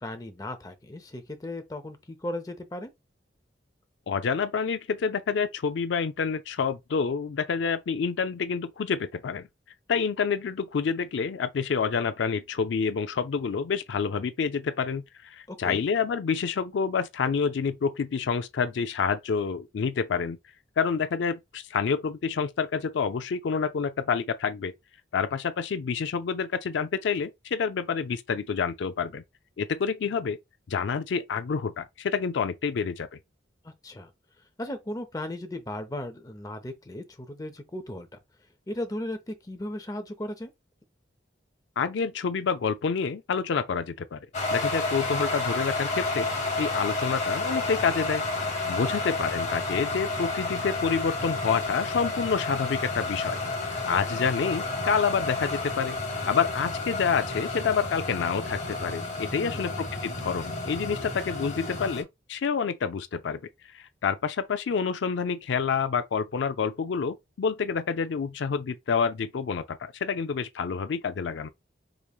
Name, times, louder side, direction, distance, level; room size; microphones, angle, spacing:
voice 1, 0.0-2.9 15.5-15.8 33.6-34.1 34.6-38.1 38.7-40.5 48.9-49.0 59.3-59.8, left 1 dB, 20° left, 0.6 m, -36 dB
voice 2, 4.1-9.5 9.9-20.4 20.8-24.7 25.1-29.2 29.6-30.4 30.7-33.1 41.8-44.2 44.5-46.3 46.6-48.2 48.7-53.4 53.9-56.0 56.3-63.4 63.7-71.5, left 6 dB, 75° left, 0.4 m, -28 dB
sound 1, 44.3-62.0, left 3 dB, 35° left, 1.1 m, -31 dB
5.0 x 3.0 x 2.3 m
head